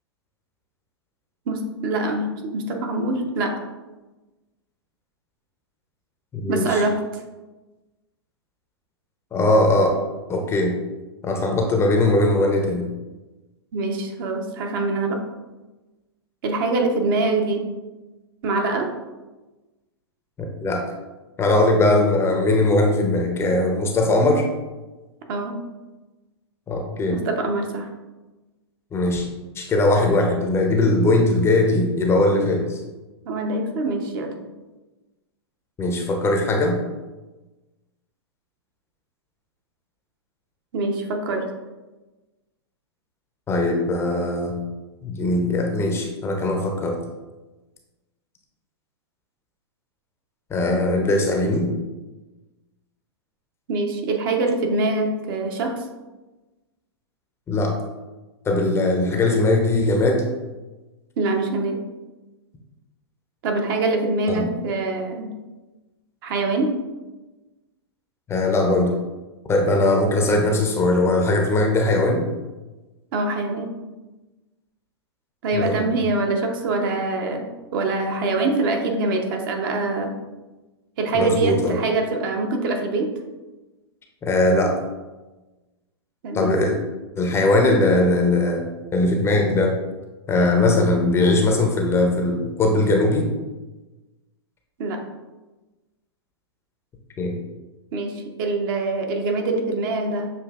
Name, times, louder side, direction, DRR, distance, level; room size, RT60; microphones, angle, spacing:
voice 1, 1.5-3.6 6.5-7.0 13.7-15.2 16.4-17.6 18.4-18.9 25.3-25.6 27.1-27.9 33.2-34.3 40.7-41.4 53.7-55.9 61.2-61.8 63.4-65.3 66.2-66.7 73.1-73.7 75.4-80.1 81.0-83.1 86.2-86.5 94.8-95.0 97.9-100.3, right 2 dB, 50° right, 3 dB, 0.8 m, -24 dB
voice 2, 6.3-6.8 9.3-9.9 10.3-10.8 11.2-12.9 20.6-20.8 21.4-24.4 26.7-27.2 28.9-29.2 29.6-32.8 35.8-36.8 43.5-44.6 45.0-47.0 50.5-51.7 57.5-57.7 58.4-60.3 64.3-64.5 68.3-68.9 69.5-72.3 75.5-76.0 81.1-81.8 84.2-84.8 86.3-86.8 87.2-88.7 88.9-89.7 90.3-93.3 97.2-97.4, left 2 dB, 20° left, 2 dB, 0.6 m, -20 dB
6.9 x 2.6 x 2.4 m, 1.1 s
hypercardioid pair, 115°, 14 cm